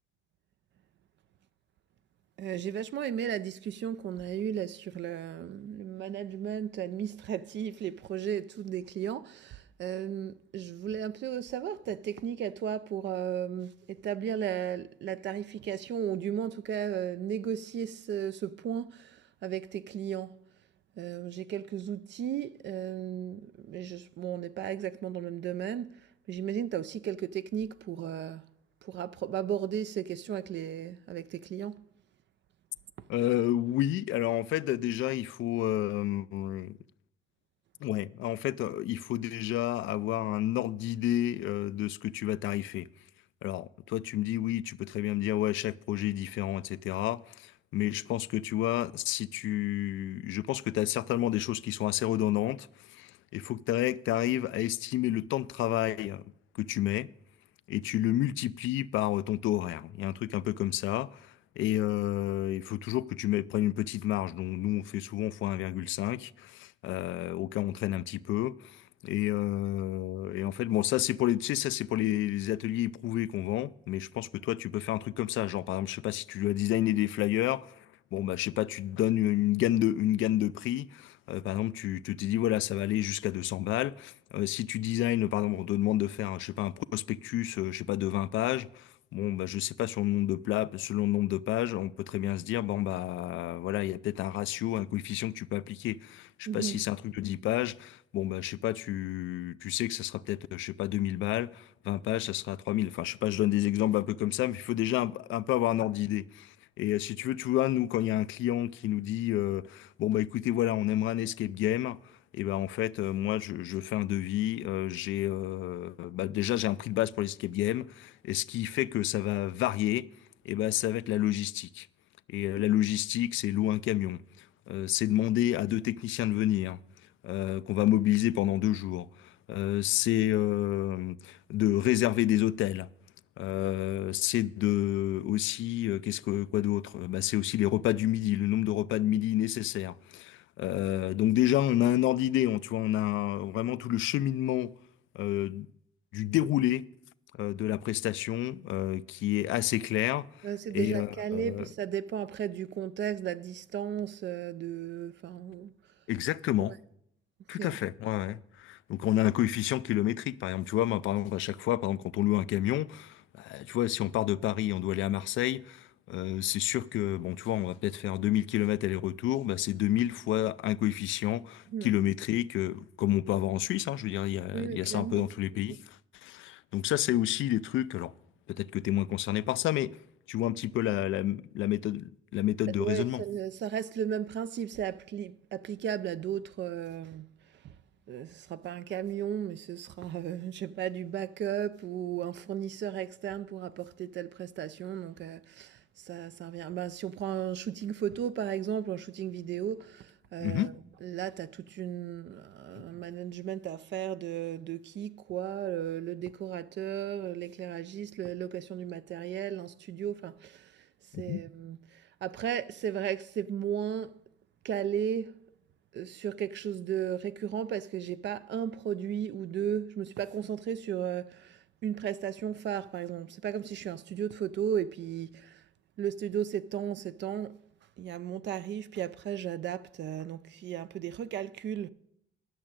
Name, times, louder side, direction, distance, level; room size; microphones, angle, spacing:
voice 1, 2.4-20.4 21.0-28.5 28.8-31.8 96.5-96.8 150.4-155.7 156.7-156.8 157.5-157.8 171.7-171.9 174.5-175.3 175.7-175.8 182.7-187.3 187.6-187.8 188.1-200.7 201.0-210.9 211.1-214.1 214.6-215.4 215.9-225.6 226.0-227.6 228.0-231.9, right 9 dB, 65° right, 0.5 m, -35 dB
voice 2, 33.1-36.8 37.8-42.9 43.4-56.2 56.6-57.1 57.7-77.7 78.1-112.0 112.3-120.1 120.5-121.9 122.3-124.2 124.7-126.8 127.2-132.9 133.4-144.7 145.1-145.7 146.1-146.8 147.4-150.5 150.7-151.6 156.1-156.7 157.5-175.8 176.2-178.1 178.5-179.9 180.3-183.2 200.4-200.7 211.1-211.4, left 14 dB, 75° left, 0.4 m, -29 dB
11.0 x 6.3 x 8.8 m
cardioid pair, 90°, 20 cm